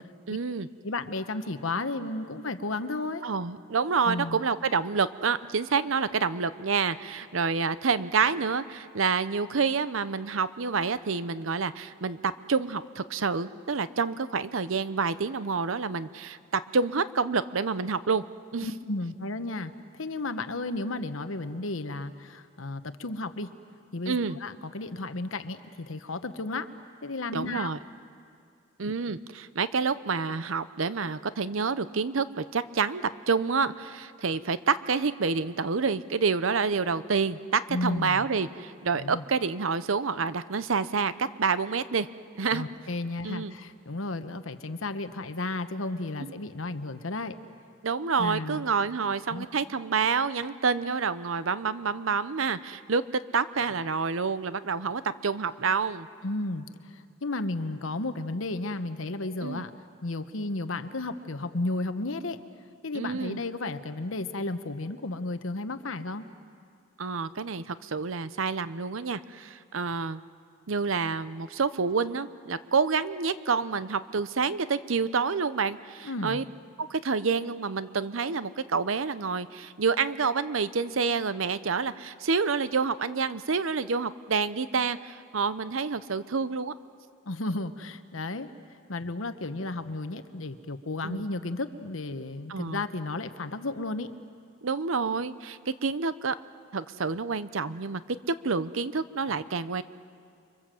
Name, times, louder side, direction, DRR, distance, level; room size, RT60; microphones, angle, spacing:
voice 1, 0.3-0.7 3.2-18.2 18.5-18.7 24.1-24.4 27.3-27.8 28.8-42.1 42.4-42.7 43.2-43.5 46.2-46.3 47.8-53.0 53.3-56.1 59.4-59.7 62.9-63.4 67.0-70.2 70.7-76.4 76.8-86.7 91.0-91.2 92.5-92.8 94.6-96.3 96.7-98.0 98.4-99.8, right 5 dB, 70° right, 14 dB, 0.7 m, -28 dB
voice 2, 0.8-3.2 4.0-4.4 18.6-23.5 23.9-26.7 27.0-27.7 37.7-38.2 38.9-39.2 42.5-47.3 48.2-48.7 49.3-49.4 56.2-59.7 60.0-62.4 62.8-66.3 76.0-76.4 87.3-88.5 88.9-94.1, left 2 dB, 70° left, 10 dB, 1.1 m, -33 dB
30.0 x 24.5 x 7.7 m, 2.3 s
head